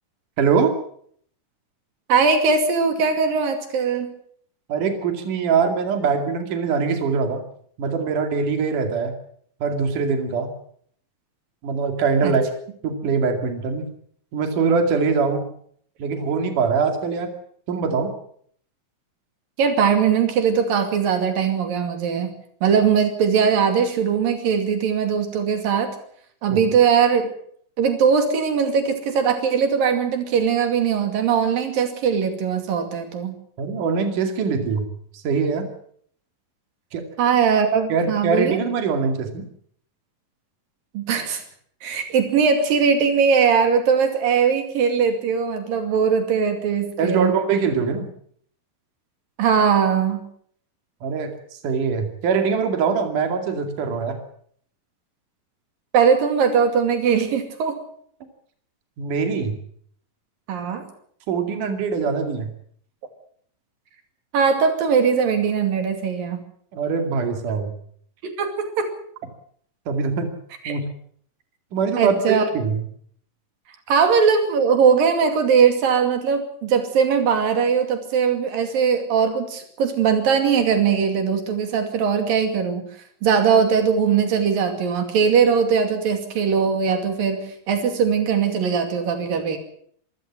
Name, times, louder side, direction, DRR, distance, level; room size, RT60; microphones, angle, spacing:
voice 1, 0.4-0.7 4.7-7.4 7.8-9.1 9.6-10.5 11.6-12.5 12.8-13.9 14.3-15.5 16.0-17.3 17.7-18.1 26.5-26.6 33.6-34.9 35.1-35.7 36.9-37.1 37.9-39.5 47.0-48.1 51.0-51.3 51.6-54.2 59.0-59.6 61.3-62.5 66.7-67.8 69.9-70.3 70.7-70.8 71.7-72.8, right 5 dB, 65° right, 6 dB, 3.9 m, -22 dB
voice 2, 2.1-4.1 12.2-12.3 19.6-22.3 22.6-26.0 26.4-27.2 27.8-33.3 37.2-38.6 40.9-41.4 41.8-47.4 49.4-50.2 55.9-57.8 60.5-60.8 64.3-66.4 68.2-68.9 70.6-70.7 72.0-72.5 73.9-82.8 83.2-89.6, right 6 dB, 85° right, 6 dB, 4.2 m, -20 dB
26.0 x 16.0 x 7.4 m, 0.62 s
omnidirectional pair, 3.9 m